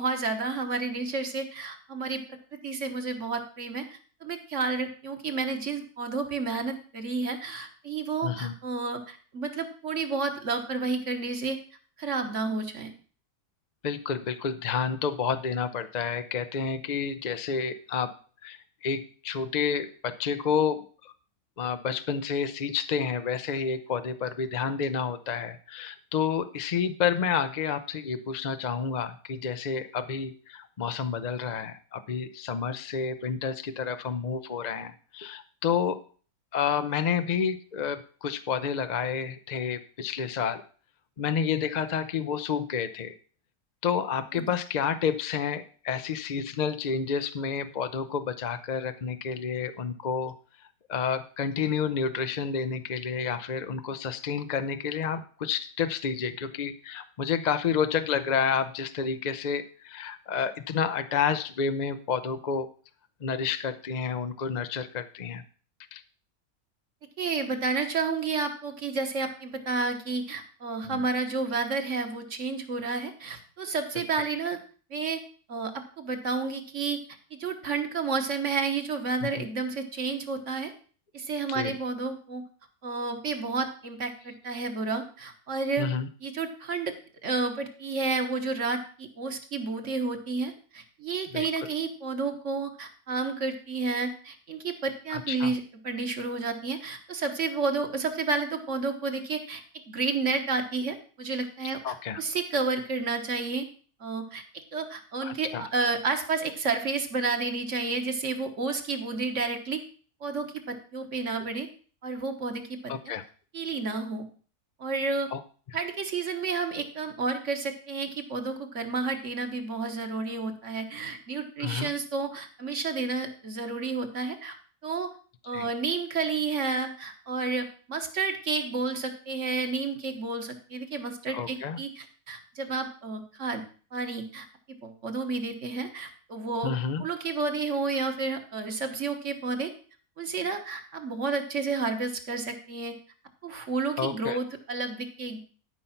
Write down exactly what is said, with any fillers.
बहुत ज़्यादा हमारे नेचर से, हमारी प्रकृति से मुझे बहुत प्रेम है। तो मैं ख्याल रखती हूँ कि मैंने जिन पौधों पे मेहनत करी है, कहीं वो हाँ, हाँ। अ, मतलब थोड़ी बहुत लापरवाही करने से खराब ना हो जाएँ। बिल्कुल, बिल्कुल, ध्यान तो बहुत देना पड़ता है। कहते हैं कि जैसे आप एक छोटे बच्चे को अ, बचपन से सींचते हैं, वैसे ही एक पौधे पर भी ध्यान देना होता है। तो इसी पर मैं आगे आपसे ये पूछना चाहूँगा कि जैसे अभी मौसम बदल रहा है, अभी समर से विंटर्स की तरफ हम मूव हो रहे हैं। तो अ, मैंने भी अ, कुछ पौधे लगाए थे पिछले साल। मैंने ये देखा था कि वो सूख गए थे। तो आपके पास क्या टिप्स हैं ऐसी सीज़नल चेंजेस में पौधों को बचाकर रखने के लिए, उनको अ, कंटिन्यू न्यूट्रिशन देने के लिए या फिर उनको सस्टेन करने के लिए आप कुछ टिप्स दीजिए? क्योंकि मुझे काफ़ी रोचक लग रहा है आप जिस तरीके से अ, इतना अटैच्ड वे में पौधों को नरिश करती हैं, उनको नर्चर करती हैं। देखिए, बताना चाहूँगी आपको कि जैसे आपने बताया कि अ, हुँ, हमारा जो वेदर है वो चेंज हो रहा है। तो सबसे बिल्कुल। पहले ना मैं अ, आपको बताऊँगी कि ये जो ठंड का मौसम है, ये जो हुँ, वेदर हुँ। एकदम से चेंज होता है, इससे हमारे जी। पौधों को अ, पे बहुत इम्पैक्ट पड़ता है बुरा। और हुँ, हुँ। ये जो ठंड अ, पड़ती है, वो जो रात की ओस की बूँदें होती हैं, ये कहीं न बिल्कुल। कहीं पौधों को हार्म करती हैं। इनकी पत्तियाँ अच्छा। पीली पड़नी शुरू हो जाती हैं। तो सबसे पौधों सबसे पहले तो पौधों को देखिए, एक ग्रीन नेट आती है, मुझे लगता है ओके। उससे कवर करना चाहिए। अ, एक अ, उनके अच्छा। अ, आसपास एक सरफेस बना देनी चाहिए, जिससे वो ओस की बूंदें डायरेक्टली पौधों की पत्तियों पे ना पड़े और वो पौधे की पत्तियां ओके। गीली ना हो। और ओके। ठंड के सीज़न में हम एक काम और कर सकते हैं कि पौधों को गर्माहट देना भी बहुत ज़रूरी होता है। हुँ, हुँ। न्यूट्रिशंस तो हमेशा देना ज़रूरी होता है। तो जी। अ, नीम खली है और मस्टर्ड केक बोल सकते हैं, नीम केक बोल सकते हैं। देखिए, मस्टर्ड केक ओके। की जब आप अ, खाद पानी अपने पौधों में देते हैं, तो वो हुँ, हुँ। फूलों के पौधे हों या फिर अ, सब्जियों के पौधे, उनसे ना आप बहुत अच्छे से हार्वेस्ट कर सकते हैं। आपको फूलों की ओके। ग्रोथ अलग दिखेगी,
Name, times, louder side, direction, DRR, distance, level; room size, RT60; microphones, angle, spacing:
voice 1, 0.0-2.2 2.6-11.6 12.0-12.9 44.3-44.5 67.2-74.6 74.9-75.2 75.5-77.0 77.3-80.7 81.1-82.4 82.8-85.9 86.2-86.9 87.2-103.6 104.0-109.8 110.2-111.7 112.0-112.6 113.0-113.1 113.5-114.2 114.8-115.3 115.7-124.6 124.8-125.1 125.4-133.6 133.9-134.5 134.8-136.7 137.0-139.7 140.2-142.9 143.4-145.4, right 4 dB, 55° right, 6 dB, 1.6 m, -31 dB
voice 2, 8.2-8.5 13.8-18.1 18.4-21.1 21.6-36.0 36.5-40.6 41.2-43.1 43.8-50.3 50.9-62.7 63.2-65.4 65.9-66.0 70.8-71.0 73.9-74.0 79.2-79.4 81.5-81.7 85.8-86.1 91.3-91.5 95.1-95.5 101.8-102.2 105.2-105.7 112.9-113.2 115.3-115.4 121.6-121.9 125.5-125.7 131.3-131.8 136.6-137.0 144.0-144.4, left 6 dB, 50° left, 10 dB, 0.5 m, -30 dB
12.5 x 5.5 x 5.7 m, 0.40 s
omnidirectional pair, 1.6 m